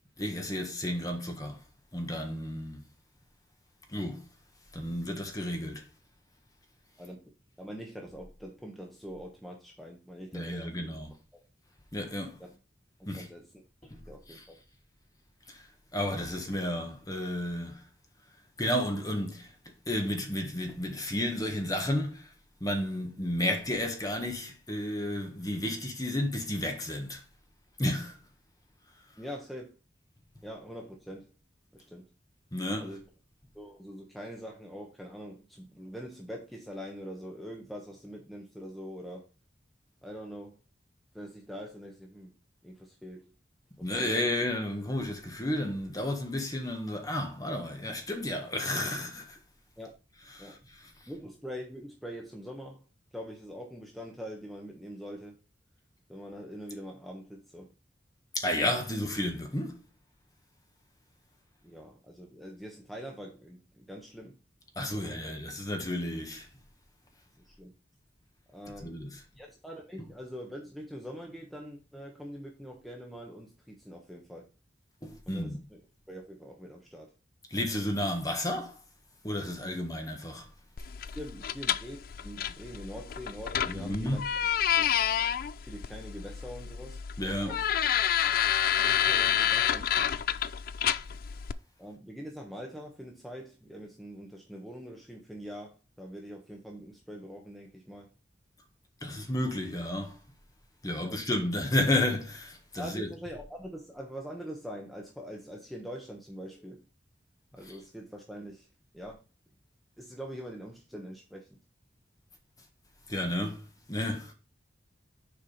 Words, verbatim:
Ich esse jetzt zehn Gramm Zucker und dann, uh, dann wird das geregelt. Aber, dann, aber nicht, dass das auch, dann pumpt das so automatisch rein. Man nicht, ja, ja, genau. Ja, ja. Und dann essen. Ja, auf jeden Fall. Aber das ist mehr, äh, genau, und, und äh, mit, mit, mit, mit vielen solchen Sachen, man merkt ja erst gar nicht, äh, wie wichtig die sind, bis die weg sind. Ja, safe. Ja, hundert Prozent. Das stimmt. Ne? Also so, so, so kleine Sachen auch, keine Ahnung, zu, wenn du zu Bett gehst allein oder so, irgendwas, was du mitnimmst oder so, oder I don't know, wenn es nicht da ist, dann denkst du, hm, irgendwas fehlt. Ne, ja, ja, ja, ein komisches Gefühl, dann dauert es ein bisschen und so, ah, warte mal, ja, stimmt ja. Ja, ja. Mückenspray, Mückenspray jetzt im Sommer, glaube ich, ist auch ein Bestandteil, den man mitnehmen sollte, wenn man halt immer wieder mal abends sitzt. So. Ah ja, habt ihr so viele Mücken? Ja, also jetzt in Thailand war ganz schlimm. Ach so, ja, ja, das ist natürlich... Das ist schlimm. Ähm, jetzt gerade nicht, also wenn es Richtung Sommer geht, dann äh, kommen die Mücken auch gerne mal und triezen auf jeden Fall. Und hm. dann ist Mückenspray auf jeden Fall auch mit am Start. Lebst du so nah am Wasser? Oder ist es allgemein einfach? Hier, hier in der Nordsee, Nordsee, wir haben mhm. viele kleine Gewässer und sowas. Ja. Wir gehen jetzt nach Malta für eine Zeit. Wir haben jetzt eine Wohnung unterschrieben für ein Jahr. Da werde ich auf jeden Fall Mückenspray brauchen, denke ich mal. Das ist möglich, ja. Ja, bestimmt. Das ja, wird wahrscheinlich auch anderes, was anderes sein als, als, als hier in Deutschland zum Beispiel. Also es wird wahrscheinlich, ja, ist, glaube ich, immer den Umständen entsprechend. Ja, ne? Ne.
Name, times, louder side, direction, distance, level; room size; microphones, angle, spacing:
voice 1, 0.2-1.6 1.9-2.8 3.9-4.2 4.7-5.8 10.3-11.1 11.9-12.4 13.1-13.3 13.9-14.0 15.5-15.6 15.9-17.8 18.6-19.5 19.9-22.3 22.6-27.2 27.8-28.2 32.5-32.9 43.8-49.4 50.4-50.6 58.3-59.8 64.7-66.5 68.8-69.2 75.0-75.6 77.5-78.8 79.2-80.5 83.7-84.3 87.2-87.5 99.0-100.2 100.8-103.1 113.1-114.3, left 1 dB, 20° left, 1.5 m, -32 dB
voice 2, 7.0-7.3 7.6-10.8 11.3-11.4 12.4-12.6 13.0-13.6 14.1-14.6 29.2-29.8 30.4-31.3 31.7-32.1 32.8-33.0 33.5-39.2 40.0-40.6 41.1-42.3 42.6-43.3 43.8-44.2 49.8-49.9 50.4-50.6 51.1-52.9 53.1-55.4 56.1-57.7 61.6-64.4 64.9-65.3 67.4-67.7 68.5-69.0 69.3-74.5 75.3-75.8 76.1-77.1 81.1-84.9 85.6-87.6 87.9-88.0 88.8-90.2 91.8-98.1 101.0-101.2 102.8-106.8 107.5-108.7 108.9-109.2 110.0-111.6, equal, ahead, 1.2 m, -44 dB
sound 1, 80.8-91.5, left 9 dB, 55° left, 0.4 m, -29 dB
7.0 x 4.8 x 5.0 m
head